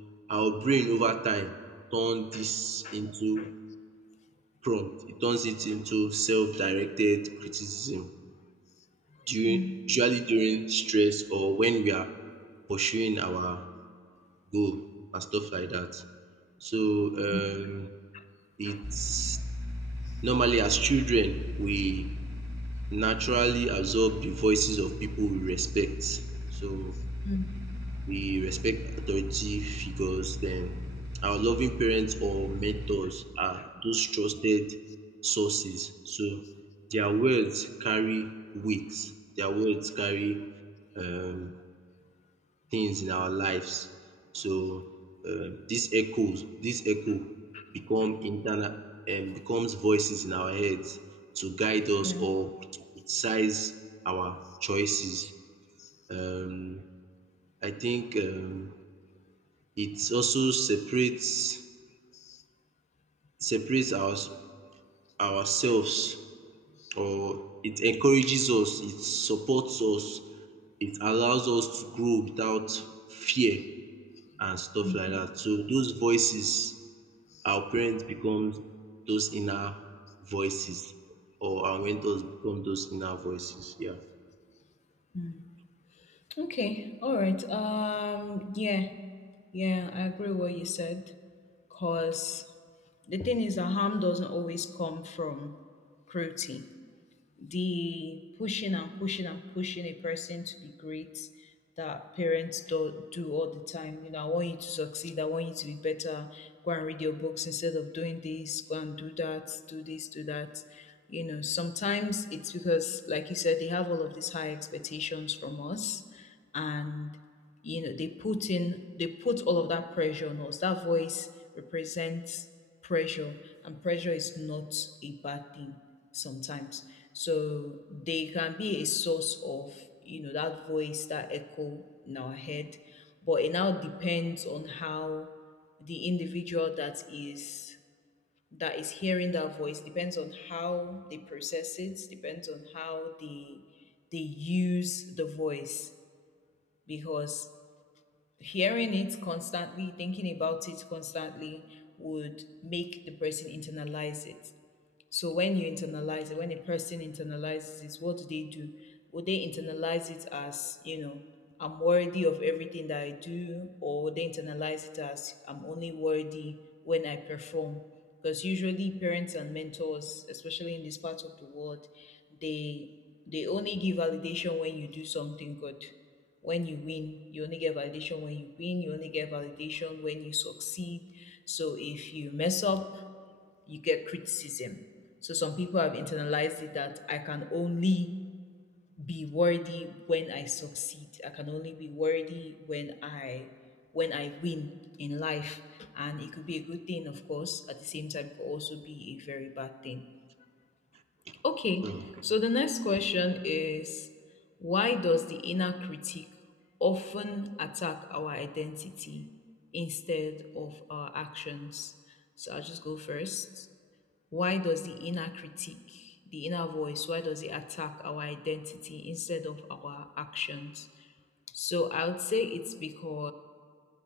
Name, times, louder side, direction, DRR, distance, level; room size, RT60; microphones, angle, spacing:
voice 1, 0.3-1.5 1.9-3.5 4.6-4.9 5.2-8.1 9.3-12.1 12.7-13.7 14.5-14.8 15.1-16.0 16.6-17.9 18.6-19.4 20.2-22.1 22.9-26.2 26.5-26.9 28.1-30.8 31.2-34.8 35.2-36.4 36.9-40.5 41.0-41.5 42.7-43.9 44.3-44.8 45.2-47.3 47.7-48.8 49.1-51.0 51.4-52.5 53.1-53.7 54.1-55.3 56.1-56.8 57.6-58.7 59.8-61.6 63.4-64.3 65.2-66.2 66.9-70.2 70.8-73.6 74.4-76.7 77.4-78.6 79.1-79.8 80.3-80.9 81.4-84.0 201.8-202.0, right 3 dB, 35° right, 11 dB, 0.4 m, -29 dB
sound 1, 18.8-33.0, left 1 dB, 60° right, 2.1 m, -36 dB
voice 2, 74.8-75.2 77.3-77.5 85.1-85.5 86.1-88.9 89.5-91.0 91.7-92.5 93.1-95.6 96.1-96.7 97.4-101.5 101.8-117.2 117.6-121.3 121.5-122.5 122.8-125.8 126.1-135.3 135.8-137.8 138.5-143.6 144.1-145.9 146.9-147.5 148.4-152.3 152.6-154.4 155.1-161.2 161.6-166.6 166.8-167.8 168.2-172.9 173.3-175.9 176.4-183.0 183.7-184.8 185.2-188.1 189.0-193.5 193.9-194.7 195.0-200.0 201.4-204.1 204.6-206.3 206.8-209.3 209.7-213.7 214.3-220.9 221.5-223.3, left 4 dB, 35° left, 12 dB, 0.4 m, -33 dB
9.7 x 9.4 x 7.3 m, 2.1 s
head